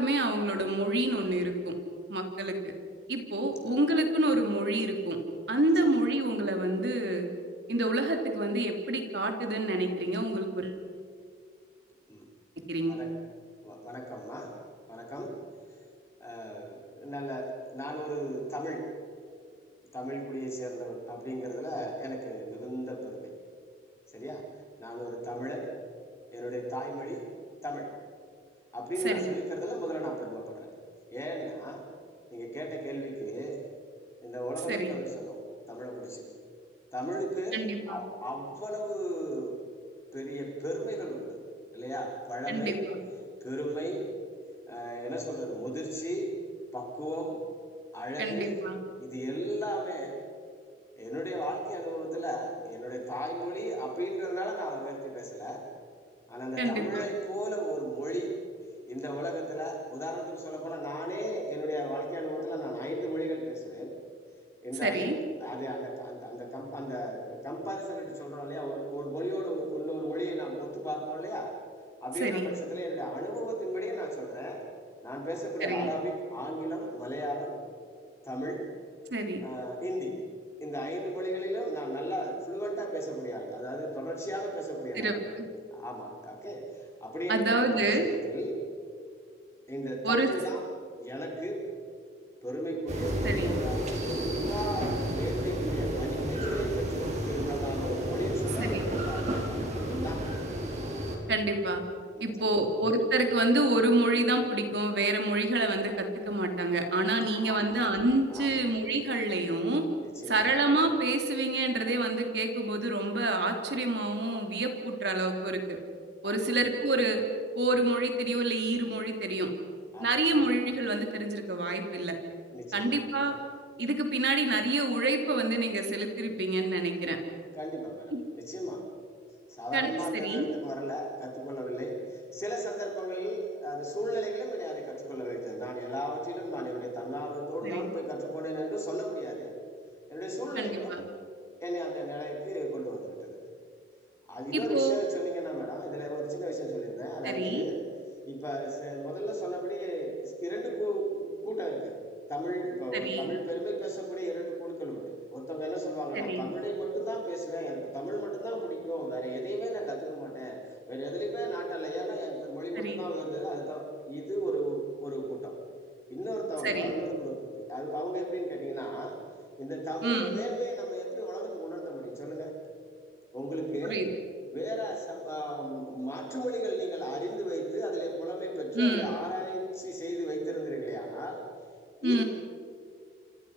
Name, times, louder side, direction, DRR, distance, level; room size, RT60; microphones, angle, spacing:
voice 1, 0.0-1.7 2.1-2.6 3.1-5.2 5.5-7.3 7.7-10.8 12.7-13.0 29.0-29.3 34.7-35.0 37.5-38.0 42.5-43.0 48.2-48.8 56.6-57.1 64.8-65.2 72.2-72.5 75.6-75.9 79.1-79.4 84.9-85.5 87.3-88.1 90.0-90.3 93.2-93.5 98.6-98.8 101.3-101.8 102.2-109.8 110.3-115.8 116.2-117.2 117.5-119.5 120.0-122.1 122.7-123.4 123.8-127.2 128.1-128.2 129.7-130.5 137.6-137.9 140.5-141.1 144.5-145.0 147.2-147.7 152.9-153.3 156.1-156.5 162.7-163.0 166.6-166.9 170.0-170.4 173.8-174.1 178.7-179.1 182.0-182.2, right 2 dB, 65° right, 4 dB, 3.3 m, -28 dB
voice 2, 13.6-14.6 14.9-15.4 16.2-18.9 19.9-23.3 24.1-24.4 24.8-25.7 26.3-27.3 27.6-28.0 28.7-30.7 31.1-31.9 32.3-33.6 34.2-35.4 35.7-36.3 36.9-39.6 40.1-41.4 41.7-42.8 43.4-44.1 44.7-46.4 46.7-47.4 47.9-48.6 49.0-50.2 51.0-55.7 56.3-58.4 58.9-64.0 64.6-71.6 72.0-74.6 75.0-77.6 78.2-78.7 79.4-80.2 80.6-85.2 85.7-88.6 89.7-90.6 91.0-91.7 92.4-100.3 102.1-102.6 107.3-107.7 108.3-108.5 110.0-110.4 116.2-116.5 119.9-120.2 122.5-122.9 127.5-128.9 129.5-139.6 140.1-141.0 141.6-143.4 144.3-147.8 148.3-152.0 152.3-165.6 166.1-169.2 169.6-172.6 173.3-174.0 174.5-181.5 182.0-182.2, right 1 dB, 15° left, 0 dB, 4.6 m, -35 dB
sound 1, 92.9-101.2, equal, 40° right, 4.9 m, -32 dB
28.0 x 26.0 x 5.7 m, 2.2 s
head